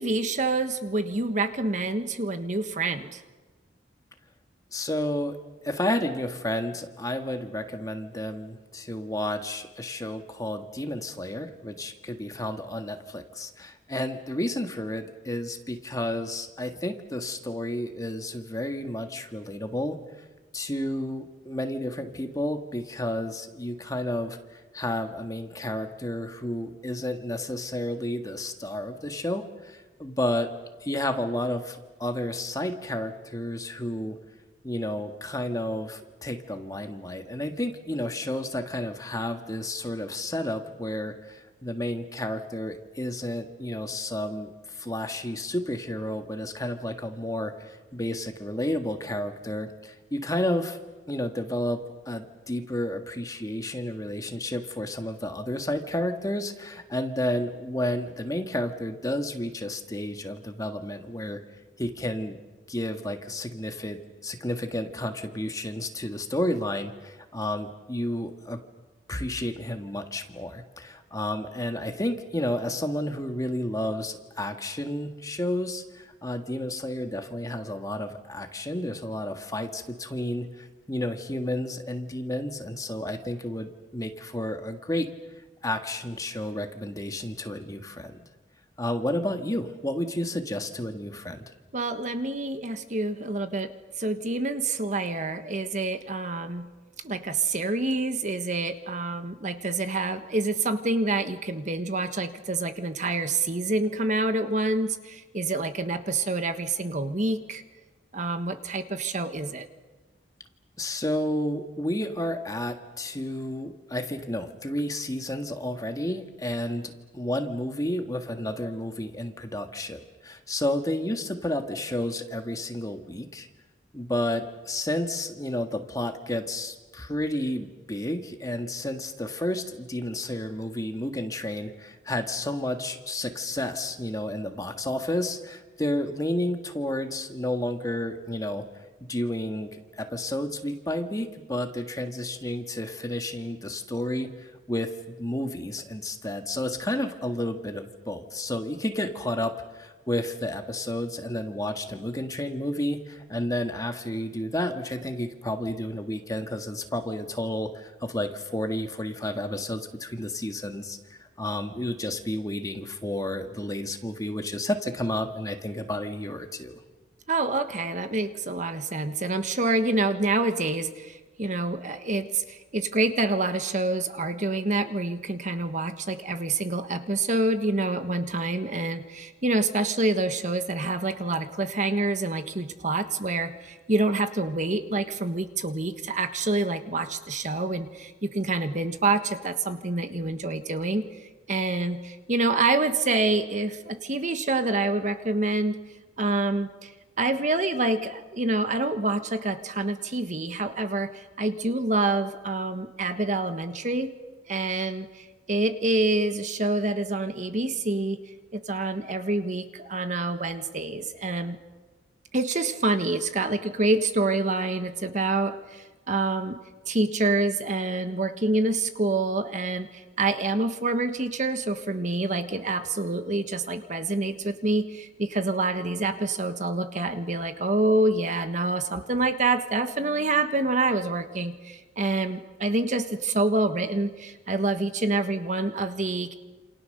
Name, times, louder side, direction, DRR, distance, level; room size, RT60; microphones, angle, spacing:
voice 1, 0.0-3.2 91.7-96.7 97.0-107.6 108.1-109.7 167.3-191.0 191.5-195.8 196.2-196.9 197.2-204.1 204.5-208.2 208.5-211.6 212.3-216.6 216.9-236.3, right 2 dB, 45° right, 9 dB, 1.4 m, -27 dB
voice 2, 4.7-5.4 5.6-20.0 20.5-30.5 30.8-34.2 34.6-50.8 51.1-61.4 61.8-62.4 62.7-68.6 69.1-85.1 85.6-88.2 88.8-91.5 110.8-123.5 123.9-138.6 139.1-166.8, left 1 dB, 20° left, 5 dB, 1.8 m, -31 dB
28.0 x 28.0 x 6.7 m, 1.3 s
head